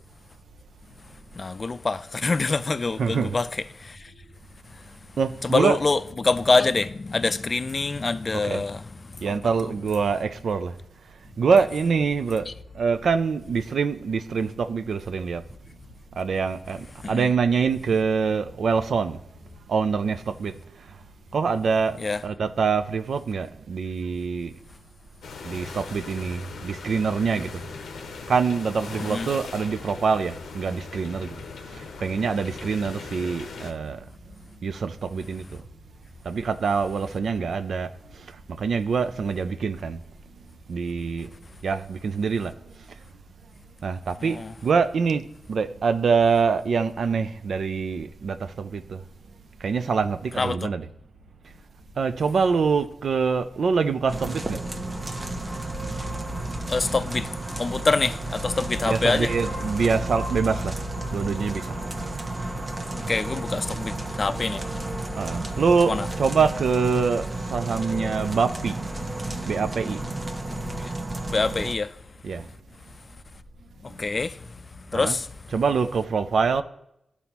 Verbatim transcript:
Nah, gue lupa karena udah lama gak, gak gue pakai. Tuh, Coba lu gua lu buka-buka aja deh. Ada screening, ada oke. Ya apa ntar tuh? gua explore lah. Gua ini, Bro. eh, kan di stream di stream stock Big udah sering lihat. Ada yang eh, ada yang nanyain ke Wellson, ownernya Stockbit. Kok ada Ya, eh, data free float nggak di di Stockbit ini, di screenernya gitu? Kan data free float tuh ada di profile ya, nggak di screener gitu. Pengennya ada di screener si eh, user Stockbit ini tuh. Tapi kata Wellsonnya nggak ada. Makanya gua sengaja bikin kan di ya bikin sendiri lah. Nah, tapi gua ini, Bre, ada yang aneh dari data stock itu. Kayaknya salah ngetik atau kenapa tuh? gimana deh. Eh, coba lu ke lu lagi buka Stockbit nggak? Eh, stop bit komputer nih atau stop bit H P Biasa aja? di biasa bebas lah. Dua-duanya bisa. Oke, gue buka stop bit H P nih. Ah, lu Mana? coba ke sahamnya Bapi, B A P I. B A P I ya. Ya. Oke. Ah, Terus coba lu ke profile,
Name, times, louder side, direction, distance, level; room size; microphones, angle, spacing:
voice 1, 1.3-4.0 5.4-9.3 9.6-9.7 11.6-11.7 12.5-12.6 17.0-17.3 22.0-22.2 29.0-29.3 44.2-44.5 50.3-50.7 56.7-57.3 57.5-59.3 63.1-64.6 65.8-66.1 70.8-70.9 71.3-71.9 73.8-74.4 74.9-75.3, left 3 dB, 45° left, 0.4 m, -25 dB
voice 2, 3.0-3.4 5.2-5.8 8.4-8.6 9.2-10.8 11.4-12.5 12.7-15.4 16.1-19.2 19.7-20.9 21.3-24.5 25.4-27.6 28.3-31.3 31.7-34.1 34.6-35.6 36.2-40.0 40.7-41.3 41.6-42.7 43.8-49.0 49.6-50.8 52.0-54.6 58.9-60.8 61.1-61.8 65.1-65.9 66.2-68.8 69.5-70.0 72.2-72.5 74.9-75.2 75.5-76.6, right 5 dB, 75° right, 0.4 m, -25 dB
sound 1, 25.2-33.7, left 4 dB, 85° left, 0.6 m, -39 dB
sound 2, 54.1-71.7, right 1 dB, 35° right, 0.8 m, -32 dB
11.0 x 4.1 x 2.9 m
cardioid pair, 50°, 0 cm